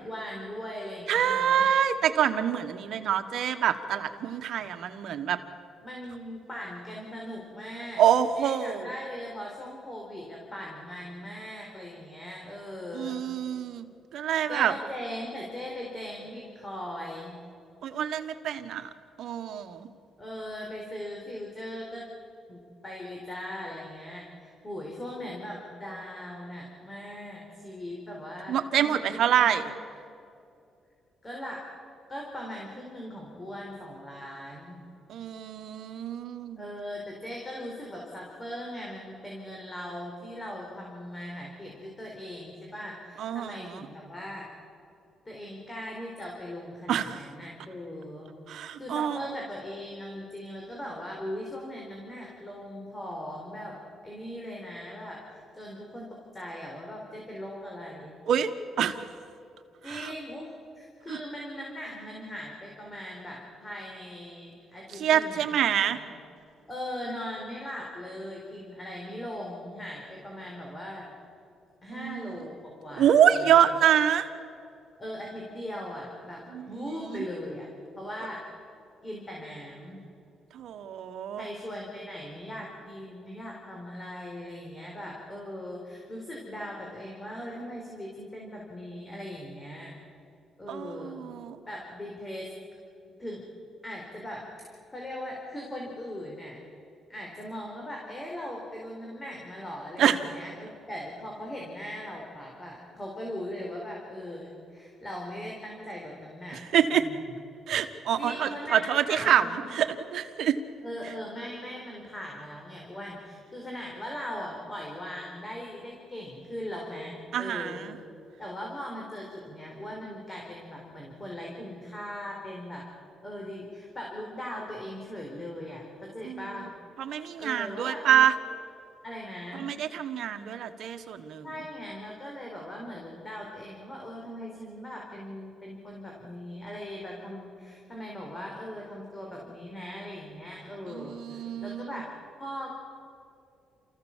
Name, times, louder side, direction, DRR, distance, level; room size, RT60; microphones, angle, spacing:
voice 1, 0.0-1.7 4.6-4.7 5.0-5.1 5.8-8.0 8.4-13.2 14.5-17.4 20.2-22.1 22.5-29.7 31.2-31.6 32.1-34.8 36.6-44.5 45.3-48.3 48.7-53.7 54.0-58.2 59.8-65.5 65.9-66.1 66.7-71.1 71.8-73.6 75.0-77.7 77.9-78.4 79.0-80.0 81.4-89.9 90.6-91.2 91.7-92.5 93.2-93.4 93.8-96.6 97.1-107.2 108.2-109.7 110.8-118.0 118.4-122.9 123.2-126.7 127.4-128.3 129.0-129.7 131.4-142.1 142.4-142.7, left 1 dB, 20° left, -1 dB, 4.3 m, -39 dB
voice 2, 1.1-5.4 8.0-8.9 12.9-13.9 14.1-14.7 17.8-18.9 19.2-19.9 28.5-29.7 35.1-36.6 43.2-43.8 46.9-47.2 48.5-49.2 58.3-58.5 58.8-59.1 59.9-60.1 61.1-61.2 65.0-66.0 71.9-72.4 72.9-74.3 76.5-77.2 80.5-81.5 90.7-91.6 100.0-100.2 106.7-107.1 107.7-109.4 109.7-110.6 117.3-118.0 126.2-126.4 127.0-128.3 129.6-131.5 140.9-142.0, right 9 dB, 70° right, 9 dB, 1.4 m, -26 dB
29.0 x 15.5 x 7.5 m, 2.5 s
cardioid pair, 90°, 0 cm